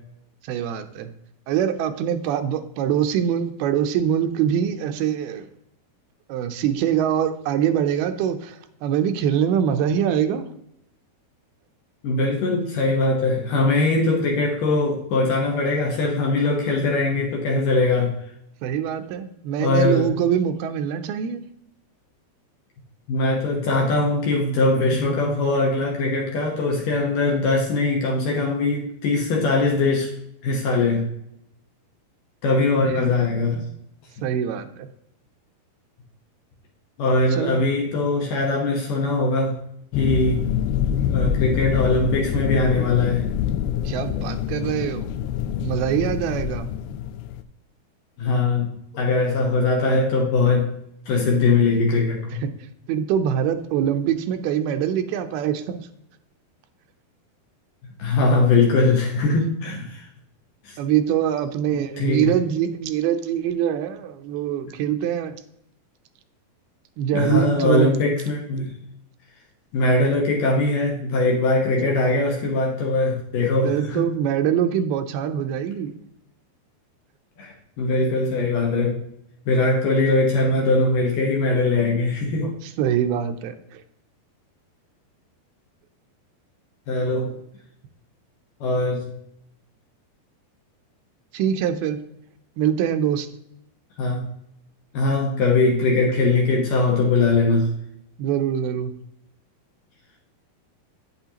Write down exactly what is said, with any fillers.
सही बात है। अगर अपने पा- ब- पड़ोसी मुल्क पड़ोसी मुल्क भी ऐसे अ, सीखेगा और आगे बढ़ेगा तो हमें भी खेलने में मजा ही आएगा। बिल्कुल सही बात है, हमें ही तो क्रिकेट को पहुंचाना पड़ेगा, सिर्फ हम ही लोग खेलते रहेंगे तो कैसे चलेगा। सही बात है। नए नए लोगों और को भी मौका मिलना चाहिए। मैं तो चाहता हूँ कि जब विश्व कप हो अगला क्रिकेट का, तो उसके अंदर दस नहीं कम से कम भी तीस से चालीस देश हिस्सा लें, तभी और ये मजा आएगा। सही बात है। और चलो। अभी तो शायद आपने सुना होगा कि अ, क्रिकेट ओलंपिक्स में भी आने वाला है। क्या बात कर रहे हो? मजा ही आ जाएगा। हाँ, अगर ऐसा हो जाता है तो बहुत प्रसिद्धि मिलेगी क्रिकेट को। फिर तो भारत ओलंपिक्स में कई मेडल लेके आ पाएगा। हाँ बिल्कुल। अभी तो अपने ठीक है। नीरज जी नीरज जी ही जो है वो खेलते हैं हाँ, जैवलिन थ्रो। ओलंपिक्स में मेडलों की कमी है भाई, एक बार क्रिकेट आ गया उसके बाद तो बस देखो। फिर तो मेडलों की बौछार हो जाएगी। बिल्कुल सही बात है, विराट कोहली रोहित शर्मा दोनों मिलके ही मेडल ले आएंगे। सही बात है। चलो। और ठीक है फिर, मिलते हैं दोस्त। हाँ, हाँ कभी क्रिकेट खेलने की इच्छा हो तो बुला लेना। जरूर जरूर।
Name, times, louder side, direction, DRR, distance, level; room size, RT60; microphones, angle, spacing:
voice 1, 0.5-1.1 1.5-5.5 6.3-10.5 18.6-21.4 32.8-33.1 34.2-34.9 37.3-37.5 43.9-45.1 45.6-46.7 52.3-52.5 52.9-55.8 60.8-65.3 67.0-67.9 73.6-76.0 82.6-83.8 91.3-92.0 92.6-93.3 98.2-98.9, right 9 dB, 80° right, 9 dB, 2.5 m, -24 dB
voice 2, 12.0-18.1 19.6-20.1 23.1-30.1 30.4-31.1 32.4-33.7 37.0-39.6 39.9-40.4 41.1-43.3 44.2-44.3 48.2-50.7 51.1-52.4 58.0-60.1 60.6-60.8 61.7-62.3 67.1-68.7 69.7-74.0 77.4-79.0 79.5-82.6 86.9-87.3 88.6-89.1 94.0-94.2 94.9-97.7, left 3 dB, 70° left, 0 dB, 2.4 m, -21 dB
sound 1, 39.9-47.4, left 9 dB, 85° left, 2.5 m, -25 dB
8.6 x 8.1 x 2.8 m, 0.76 s
omnidirectional pair, 4.6 m